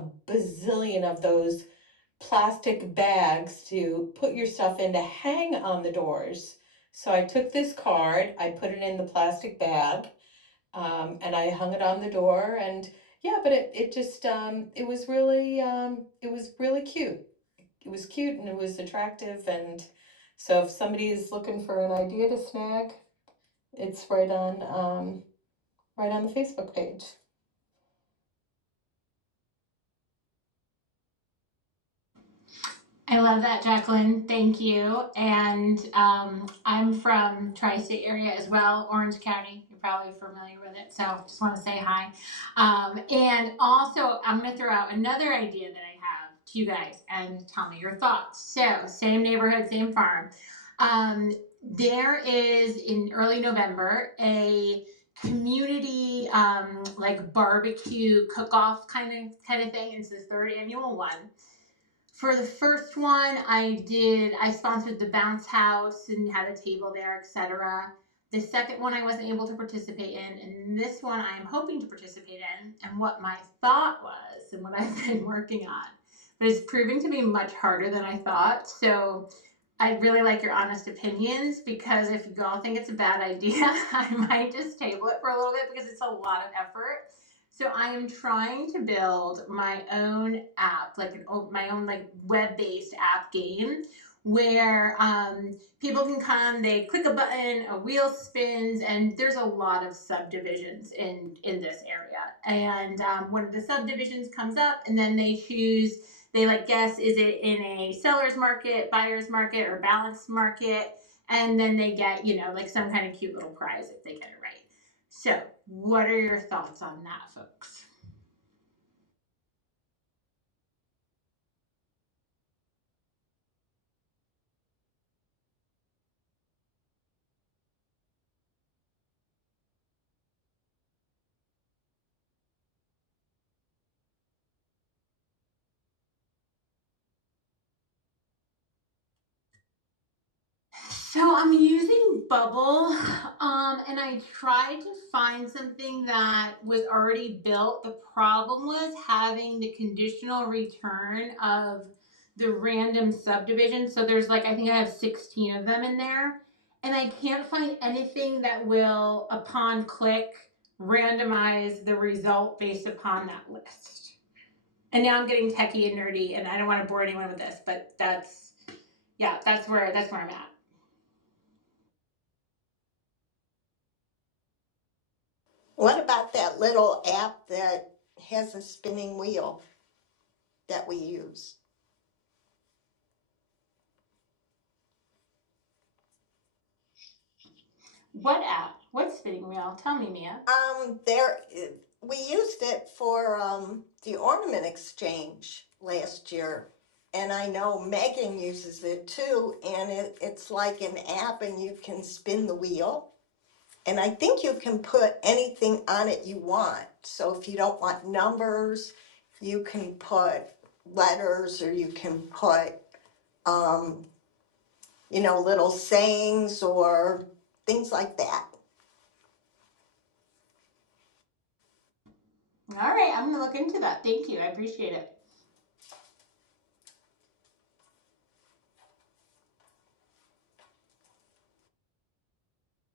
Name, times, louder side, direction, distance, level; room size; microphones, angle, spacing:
voice 1, 0.0-1.6 2.2-6.5 6.9-10.0 10.7-12.8 13.2-17.2 17.8-19.8 20.4-22.9 23.8-25.2 26.0-27.1, equal, 20° left, 1.2 m, -27 dB
voice 2, 33.1-54.8 55.2-61.3 62.2-67.9 68.3-75.9 76.4-79.2 79.8-87.0 87.6-95.5 95.8-110.9 111.3-114.5 115.1-117.3 117.6-117.8 140.7-151.9 152.4-156.3 156.8-160.4 160.8-164.1 164.9-168.3 169.2-170.5 188.1-190.4 222.7-225.1, equal, 20° right, 0.6 m, -26 dB
voice 3, 175.8-177.8 178.2-179.6 180.7-181.5 187.0-187.1 190.5-191.7 192.0-196.6 197.1-203.0 203.9-208.9 209.4-210.4 210.9-212.7 213.4-214.0 215.1-217.2 217.7-218.4 225.9-226.0, left 8 dB, 90° left, 0.9 m, -27 dB
3.8 x 2.3 x 3.3 m
omnidirectional pair, 1.2 m